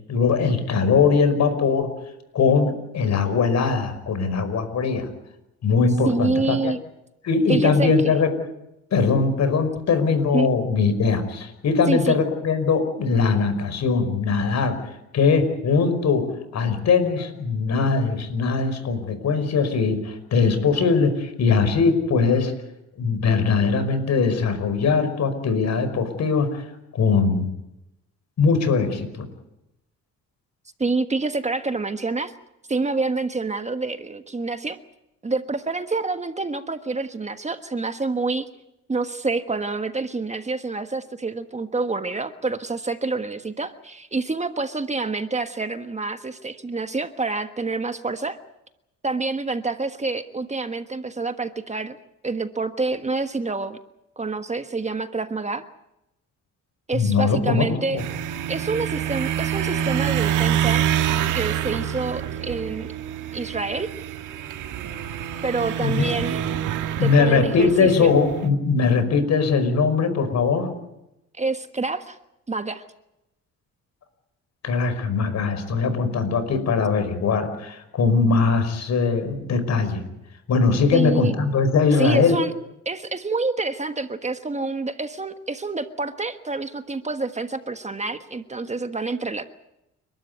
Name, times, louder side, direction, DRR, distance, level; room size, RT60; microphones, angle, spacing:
voice 1, 0.1-1.9 2.3-5.1 5.6-6.7 7.2-8.3 8.9-14.8 15.1-16.2 16.5-22.5 23.0-26.6 26.9-27.5 28.4-29.3 56.9-58.0 65.8-66.0 67.0-70.7 74.6-80.0 80.5-82.4, left 5 dB, 60° left, 10 dB, 5.3 m, -21 dB
voice 2, 6.0-6.8 7.5-8.1 10.3-10.5 11.9-12.2 30.8-32.3 32.7-34.8 35.2-38.5 38.9-48.4 49.0-52.0 52.2-53.8 54.2-55.7 56.9-58.0 58.5-60.9 61.3-62.9 63.3-63.9 65.4-66.4 67.0-68.1 71.4-72.2 72.5-72.8 80.9-81.3 82.0-82.5 82.8-89.4, right 3 dB, 25° right, 9 dB, 1.4 m, -27 dB
sound 1, 58.0-68.5, right 10 dB, 85° right, 1.9 m, -26 dB
29.5 x 13.0 x 9.6 m, 0.87 s
cardioid pair, 90°, 30 cm